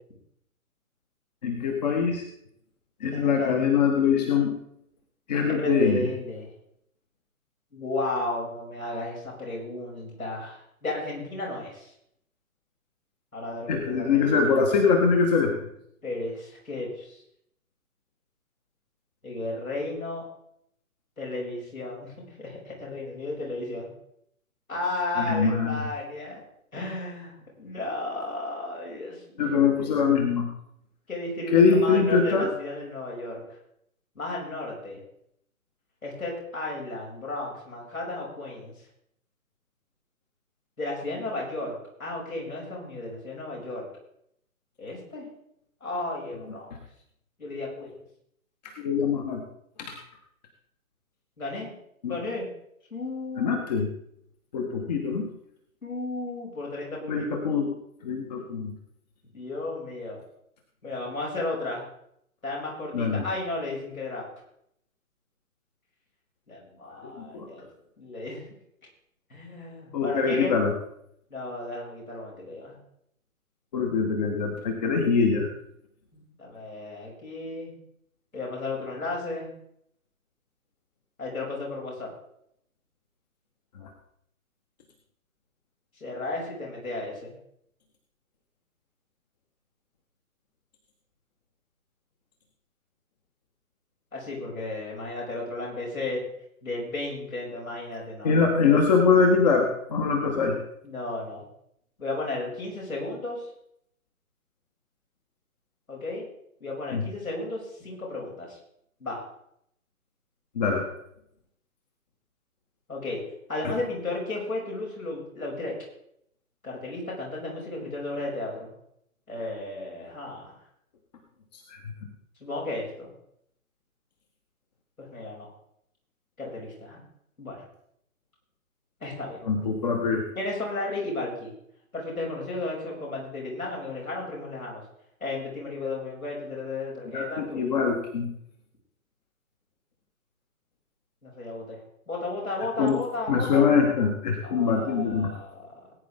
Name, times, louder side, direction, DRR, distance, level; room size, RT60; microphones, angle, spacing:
voice 1, 1.4-2.2 3.0-4.5 5.3-6.1 13.7-15.5 25.2-25.8 29.4-30.5 31.5-32.5 48.6-49.4 49.8-49.9 52.0-52.2 53.4-53.9 54.5-55.3 57.1-57.7 58.0-58.7 62.9-63.2 67.0-67.5 69.9-70.7 73.7-75.5 83.8-83.9 98.2-100.6 106.9-107.0 110.5-110.9 121.5-121.8 129.5-130.2 137.1-138.3 142.8-143.0 143.3-145.3, left 5 dB, 30° left, 3 dB, 1.4 m, -23 dB
voice 2, 3.1-3.7 5.5-6.5 7.7-11.9 13.3-14.6 16.0-17.2 19.2-20.2 21.2-23.9 24.7-26.4 26.7-29.9 31.1-33.4 34.1-35.0 36.0-38.7 40.8-43.9 44.8-45.3 45.8-46.8 47.4-47.9 51.4-51.7 52.1-52.4 52.9-53.6 55.8-57.3 59.3-60.2 60.8-61.8 62.4-64.2 66.5-67.7 68.0-68.4 69.3-70.5 71.3-72.8 76.1-77.7 78.3-79.5 81.2-82.1 86.0-87.3 94.1-96.2 96.6-98.5 100.8-101.4 102.0-103.5 105.9-106.3 106.6-108.6 109.0-109.2 112.9-113.2 113.5-115.7 116.6-118.7 119.3-120.6 122.4-123.1 125.0-125.5 126.4-127.0 127.4-127.6 129.0-129.4 130.3-131.5 131.9-134.8 135.2-137.6 141.2-143.7 144.4-145.9, left 2 dB, 70° left, -3 dB, 6.7 m, -34 dB
19.5 x 9.5 x 3.7 m, 0.73 s
figure-of-eight pair, 140°, 43 cm